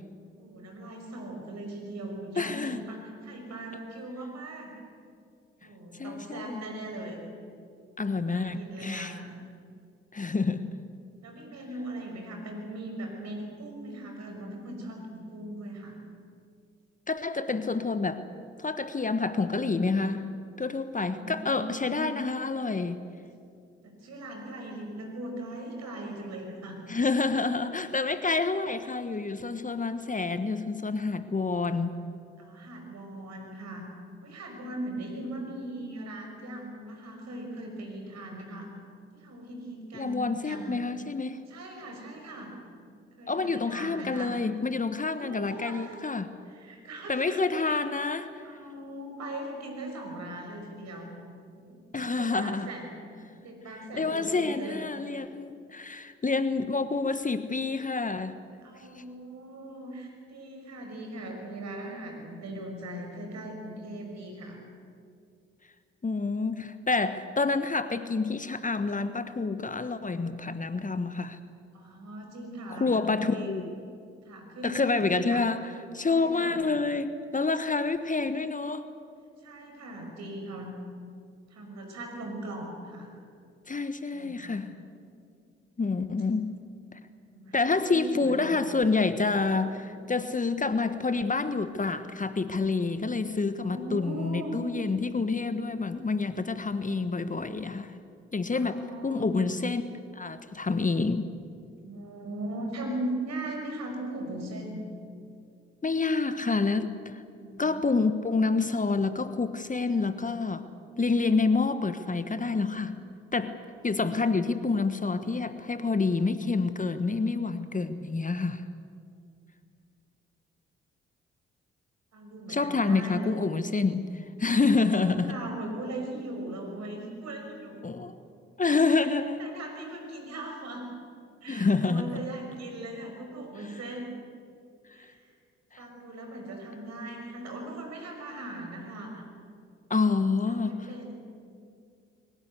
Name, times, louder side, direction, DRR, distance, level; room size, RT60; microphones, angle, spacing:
voice 1, 0.3-4.7 5.6-7.2 8.1-9.3 11.2-16.0 20.8-22.1 23.8-26.8 32.4-33.8 34.2-38.7 39.1-40.8 41.5-42.5 43.2-44.3 45.1-46.0 46.5-47.8 48.4-51.1 51.5-53.1 53.4-54.8 58.6-64.6 71.7-73.5 74.2-75.4 76.0-76.6 79.4-80.7 81.5-83.1 84.1-84.6 87.3-88.5 89.6-89.8 93.6-94.6 98.5-99.5 101.8-104.8 106.3-106.6 107.2-107.9 122.1-123.3 124.7-127.9 128.8-129.1 129.4-130.9 131.4-134.0 134.9-135.3 135.8-139.2 140.5-141.1, right 1 dB, 55° right, 2 dB, 6.2 m, -39 dB
voice 2, 2.4-2.8 6.0-6.6 8.0-9.1 10.1-10.7 17.1-18.2 18.6-20.3 20.6-23.0 26.9-32.0 39.9-41.4 43.3-46.3 47.1-48.4 51.9-52.7 54.0-58.4 58.9-59.0 66.0-71.4 72.7-73.6 74.6-78.8 83.7-84.7 85.8-86.6 86.9-87.0 87.5-97.9 98.3-99.8 100.1-101.3 105.8-107.2 107.6-110.7 111.0-113.0 113.3-113.6 113.8-118.6 122.5-125.4 127.8-128.1 128.6-129.4 131.5-132.1 135.0-135.1 135.7-135.8 139.9-140.9, left 4 dB, 25° left, 11 dB, 1.4 m, -28 dB
22.5 x 20.5 x 8.3 m, 2.3 s
figure-of-eight pair, 40°, 31 cm